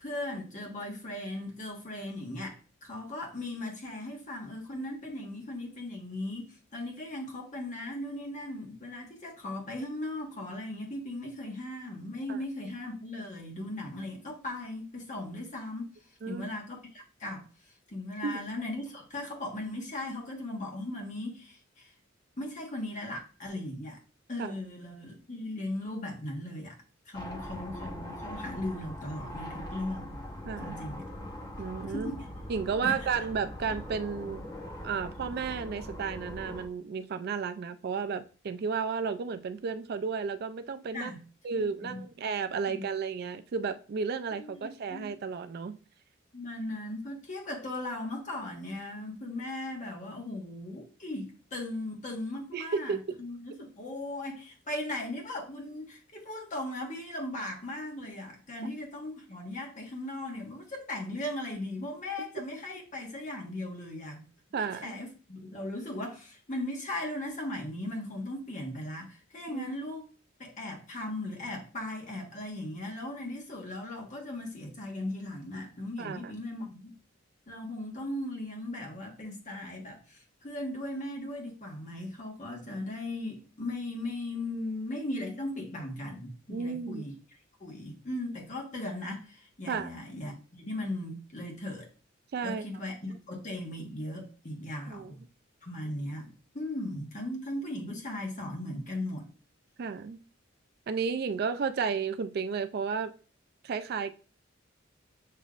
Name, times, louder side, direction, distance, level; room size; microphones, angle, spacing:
voice 1, 0.0-15.9 16.3-17.5 17.9-21.9 22.4-24.0 24.3-26.7 27.1-30.2 30.6-31.0 31.8-32.3 32.8-33.0 40.9-41.2 41.5-42.0 42.7-42.8 44.4-45.1 46.3-64.2 64.6-70.1 70.4-77.0 77.5-87.1 87.6-91.9 92.4-95.2 95.6-99.3, left 1 dB, 40° left, 1.3 m, -38 dB
sound 1, 27.1-36.7, left 1 dB, 20° left, 0.9 m, -41 dB
voice 2, 31.6-32.1 32.5-34.5 34.8-41.1 41.4-45.8 52.5-53.2 64.5-65.0 69.5-69.7 76.0-76.3 86.5-87.0 89.7-89.9 92.3-92.6 94.9-95.1 99.8-100.2 100.9-103.1 103.6-104.1, right 5 dB, 50° right, 0.3 m, -33 dB
6.7 x 3.1 x 2.4 m
head